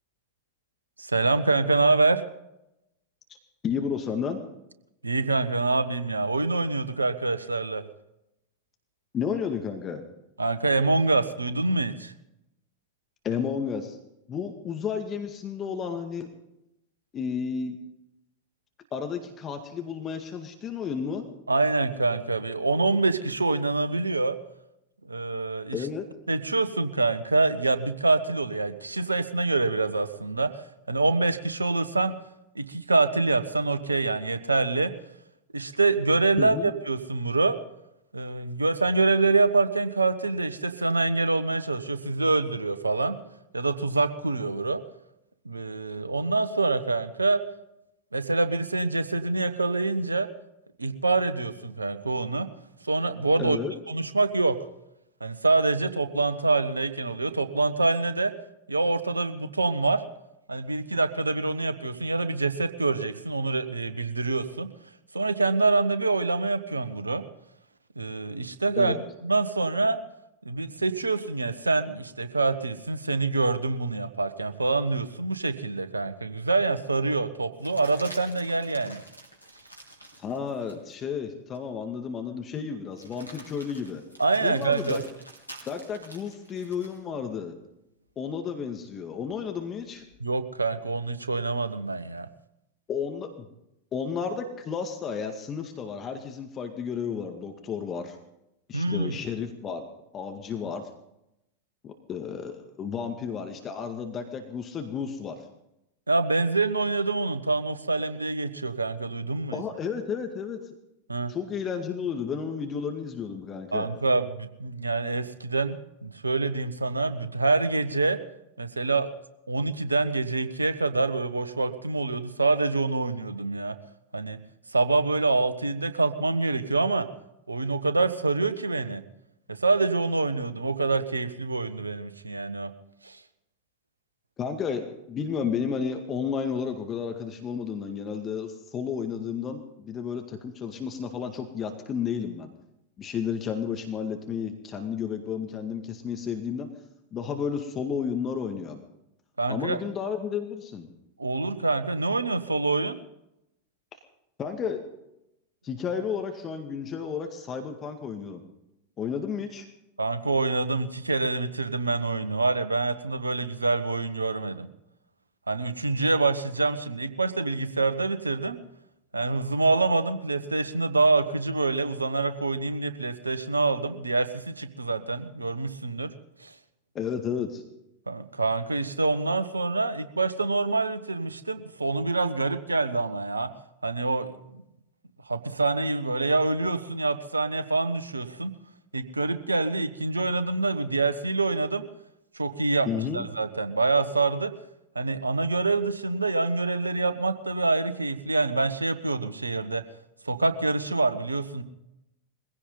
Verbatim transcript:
Selam kanka, ne haber? İyi bro senden. İyi kanka, ne yapayım ya? Oyun oynuyorduk arkadaşlarla. Ne oynuyordun kanka? Kanka Among Us duydun mu hiç? Among Us. Bu uzay gemisinde olan hani e, aradaki katili bulmaya çalıştığın oyun mu? Aynen kanka, bir on on beş kişi oynanabiliyor. Ee, işte Evet. seçiyorsun kanka, ya bir katil oluyor. Yani kişi sayısına göre biraz aslında. Hani on beş kişi olursan iki katil yapsan okey yani yeterli. İşte Hı görevler hı. yapıyorsun bro. Ee, gö- sen görevleri yaparken katil de işte sana engel olmaya çalışıyor, sizi öldürüyor falan. Ya da tuzak kuruyor bro. Ee, ondan sonra kanka mesela biri senin cesedini yakalayınca ihbar ediyorsun kanka onu. Sonra bu arada oyunda Evet. konuşmak yok. Hani sadece toplantı halindeyken oluyor. Toplantı haline de ya ortada bir buton var. Hani bir iki dakikada bir onu yapıyorsun ya da bir ceset göreceksin onu e, bildiriyorsun. Sonra kendi aranda bir oylama yapıyorsun bunu. Ee, işte kanka Evet. bundan sonra bir seçiyorsun yani sen işte katilsin seni gördüm bunu yaparken falan diyorsun bu şekilde kanka. Güzel yani sarıyor toplu. Arada sen de gel yani. Ha şey tamam anladım anladım şey gibi biraz vampir köylü gibi. Ne Aynen vardı? kanka. Duck, Duck Duck Goose diye bir oyun vardı. Ona da benziyor. Onu oynadın mı hiç? Yok kanka onu hiç oynamadım ben ya. Onda, onlarda class da ya sınıf da var. Herkesin farklı görevi var. Doktor var. İşte Hmm. şerif var. Avcı var. e, Vampir var. İşte arada Duck Duck Goose'da Goose var. Ya benzerini oynadım onun. Town of Salem diye geçiyor kanka duydun mu hiç? Aa evet evet evet. Ha. Çok eğlenceli oluyordu. Ben onun videolarını izliyordum kanka. Kanka bütün- yani eskiden şöyle diyeyim sana bütün- her gece mesela on ikiden gece ikiye kadar böyle boş vaktim oluyordu. Sadece onu oynuyordum ya. Hani sabah böyle altı yedide kalkmam gerekiyor ama oyun o kadar sarıyor ki beni. E sadece onu oynuyordum. O kadar keyifli bir oyundu benim için yani o. Kanka bilmiyorum benim hani online olarak o kadar arkadaşım olmadığından genelde solo oynadığımdan bir de böyle takım çalışmasına falan çok yatkın değilim ben. Bir şeyleri kendi başıma halletmeyi, kendi göbek bağımı kendim kesmeyi sevdiğimden daha böyle solo oyunlar oynuyorum. Ama bir Kanka gün davet edebilirsin. olur kanka. Ne oynuyorsun solo oyun? Kanka hikayeli olarak şu an güncel olarak Cyberpunk oynuyorum. Oynadın mı hiç? Kanka oynadım. iki kere de bitirdim ben oyunu. Var ya ben hayatımda böyle güzel bir oyun görmedim. Hani üçüncüye başlayacağım şimdi. İlk başta bilgisayarda bitirdim. Yani hızımı alamadım. PlayStation'da daha akıcı böyle uzanarak oynayayım diye PlayStation'ı aldım. D L C'si çıktı zaten. Görmüşsündür. Evet evet. Ka- Kanka işte ondan sonra ilk başta normal bitirmiştim. Sonu biraz garip geldi ama ya. Hani o hapishaneyi böyle ya ölüyorsun ya hapishaneye falan düşüyorsun. İlk garip geldi. İkinci oynadığımda bir D L C ile oynadım. Çok iyi Hı yapmışlar hı. zaten. Bayağı sardı. Hani ana görev dışında yan görevleri yapmak da bir ayrı keyifli. Yani ben şey yapıyordum şehirde. Sokak yarışı var biliyorsun.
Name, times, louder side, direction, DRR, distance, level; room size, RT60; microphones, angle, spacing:
voice 1, 1.0-2.2 5.0-7.8 10.4-12.1 21.5-24.4 25.1-25.9 26.3-30.5 30.9-32.2 32.5-34.9 35.5-37.6 38.1-43.2 43.5-44.8 45.4-47.4 48.1-50.3 50.8-52.5 52.8-53.6 53.9-54.6 55.2-58.3 58.7-60.0 60.5-64.7 65.1-67.2 68.0-69.0 69.2-70.0 70.4-79.0 84.2-85.0 90.2-92.3 98.7-99.2 106.1-109.6 111.1-111.3 113.7-115.8 116.0-118.2 118.6-119.1 119.5-123.7 124.1-124.4 124.7-127.1 127.5-129.0 129.5-132.7 133.0-133.2 149.4-149.8 151.2-153.0 160.0-164.7 165.5-168.6 169.1-176.1 176.4-176.5 178.1-183.5 183.8-184.6 185.3-188.5 188.9-191.8 192.3-194.5 194.9-199.8 200.2-201.6, right 3 dB, 80° right, 11 dB, 1.2 m, -26 dB
voice 2, 3.6-4.4 9.1-10.0 13.2-14.0 14.3-16.3 17.1-17.8 18.9-21.2 25.7-26.0 36.4-36.7 53.4-53.7 68.8-69.0 80.2-84.0 84.4-85.0 85.7-87.5 88.2-90.0 92.9-93.5 93.9-98.2 98.7-99.8 100.1-100.8 101.8-105.4 109.5-110.6 111.3-113.9 134.4-142.5 143.0-146.7 147.1-148.8 149.5-150.9 154.4-154.8 155.6-158.4 159.0-159.7 176.9-177.6 192.9-193.3, left 6 dB, 25° left, 5 dB, 2.1 m, -32 dB
sound 1, 76.0-76.1 77.5-81.0 81.5-81.7 82.9-87.0 89.2-90.1, right 1 dB, 90° left, 3.3 m, -48 dB
22.5 x 16.5 x 4.0 m, 0.84 s
figure-of-eight pair, 90°, 0 cm